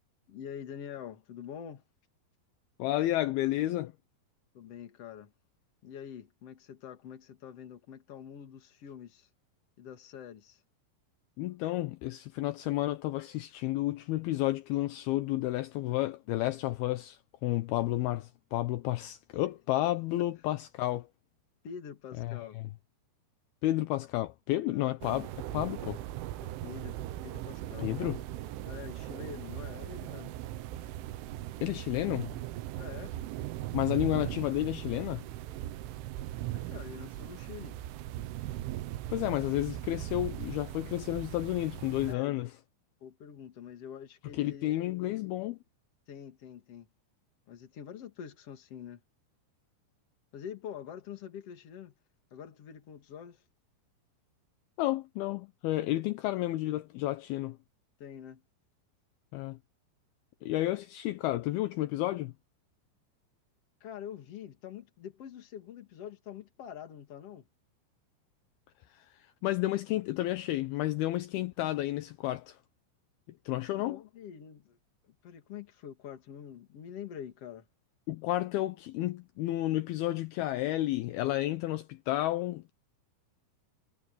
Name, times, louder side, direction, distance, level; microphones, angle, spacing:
voice 1, 0.3-1.8 4.5-5.3 5.8-9.3 9.8-10.6 20.5-20.6 21.6-22.6 24.7-25.0 26.4-27.0 27.2-27.9 28.6-30.4 32.8-33.1 36.5-37.8 42.1-42.4 43.0-44.9 46.1-46.9 47.5-49.0 50.3-51.9 52.3-53.4 58.0-58.4 63.8-67.5 73.8-74.8 75.1-77.7, left 8 dB, 45° left, 2.3 m, -45 dB
voice 2, 2.8-3.9 11.4-21.1 22.2-22.7 23.6-26.0 27.8-28.2 31.6-32.3 33.7-35.2 39.1-42.6 44.3-45.6 54.8-57.6 59.3-59.6 60.4-62.3 68.9-72.6 73.5-74.0 78.1-82.7, left 16 dB, 85° left, 2.2 m, -31 dB
sound 1, 25.0-42.2, right 14 dB, 90° right, 3.5 m, -39 dB
omnidirectional pair, 5.4 m